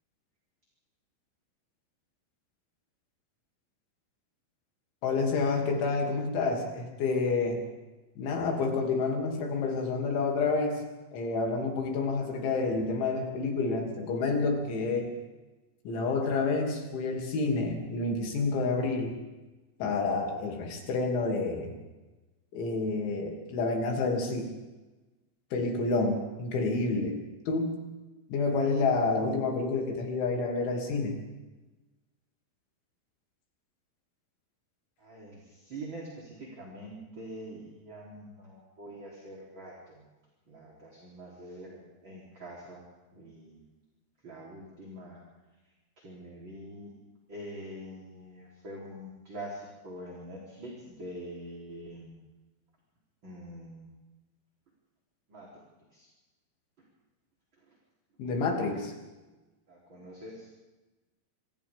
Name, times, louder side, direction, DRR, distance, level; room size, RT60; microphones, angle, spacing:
voice 1, 5.0-7.6 8.2-15.2 15.9-19.2 19.8-21.7 22.5-24.5 25.5-27.2 27.5-27.9 28.3-31.2 58.2-58.9, left 3 dB, 85° left, 1 dB, 5.3 m, -29 dB
voice 2, 35.0-40.0 40.5-42.8 43.1-43.6 44.2-45.2 46.0-46.9 47.3-52.1 53.2-53.9 55.3-55.5 55.9-56.1 59.7-60.6, right 1 dB, 25° right, -4 dB, 4.1 m, -44 dB
26.5 x 26.0 x 3.7 m, 1.1 s
omnidirectional pair, 5.2 m